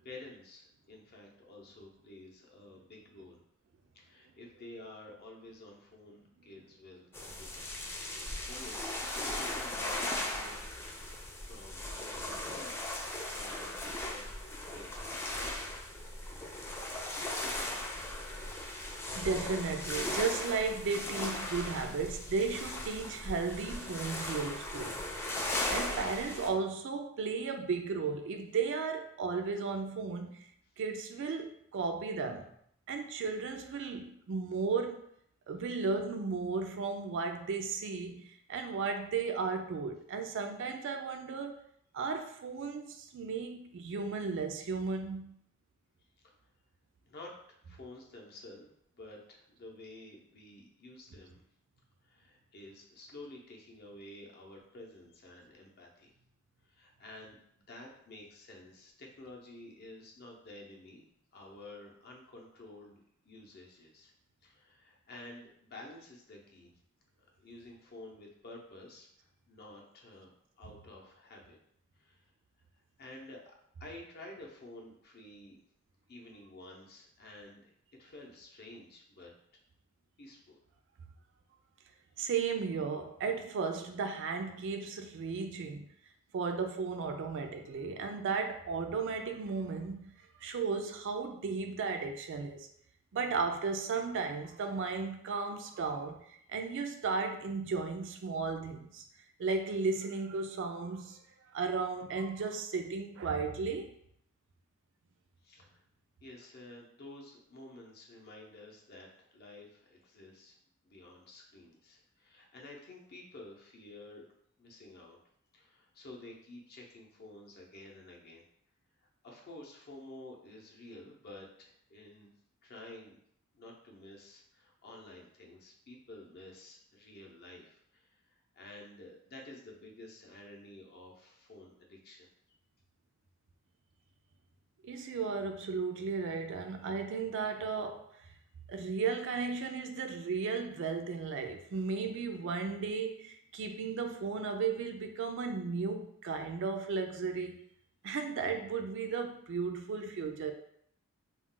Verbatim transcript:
Parents, in fact, also plays a big role. If they are always on phone, kids will copy them. Schools should learn from parents while teacher creates habits. Definitely. Just like they teach good habits, they should teach healthy phone use too. And parents also play a big role. If they are always on phone, kids will copy them, and children will more will learn more from what they see and what they are told. And sometimes I wonder, are phones make human less human? Not phones themselves, but the way we use them is slowly taking away our presence and empathy. And that makes sense. Technology is not the enemy, our uncontrolled usage is. And balance is the key, using phone with purpose, not uh, out of habit. And I tried a phone free evening once, and it felt strange but peaceful. Same here. At first, the hand keeps reaching for the phone automatically, and that automatic movement shows how deep the addiction is. But after some times, the mind calms down and you start enjoying small things like listening to sounds around and just sitting quietly. Yes, uh, those moments remind us that life exists beyond screens. And I think people fear missing out, so they keep checking phones again and again. Of course, FOMO is real, but in trying not to miss online things, people miss real life. And uh, that is the biggest irony of phone addiction. Yes, you are absolutely right, and I think that uh, real connection is the real wealth in life. Maybe one day keeping the phone away will become a new kind of luxury, and that would be the beautiful future.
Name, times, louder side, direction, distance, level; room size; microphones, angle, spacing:
voice 1, 0.0-3.4 3.9-7.7 8.2-10.7 11.4-14.3 14.6-15.6 46.2-46.3 47.0-51.4 52.0-56.1 56.6-57.4 57.7-61.0 61.3-64.1 64.4-66.7 67.4-71.6 72.0-72.2 73.0-73.5 73.8-75.6 76.1-79.3 80.2-80.6 105.4-105.8 106.2-110.6 110.8-114.3 114.6-115.2 115.5-118.4 119.0-122.3 122.6-123.2 123.5-132.3, left 2 dB, 50° left, 0.6 m, -51 dB
sound 1, 7.1-26.5, left 1 dB, 10° left, 0.3 m, -38 dB
voice 2, 19.2-25.0 25.7-30.4 30.8-32.5 32.9-35.1 35.5-41.6 41.9-45.3 82.2-85.9 86.3-90.1 90.4-92.7 93.1-99.0 99.4-101.2 101.5-103.9 134.8-138.0 138.7-147.6 148.0-150.5, right 4 dB, 60° right, 0.3 m, -35 dB
2.3 x 2.1 x 3.7 m
head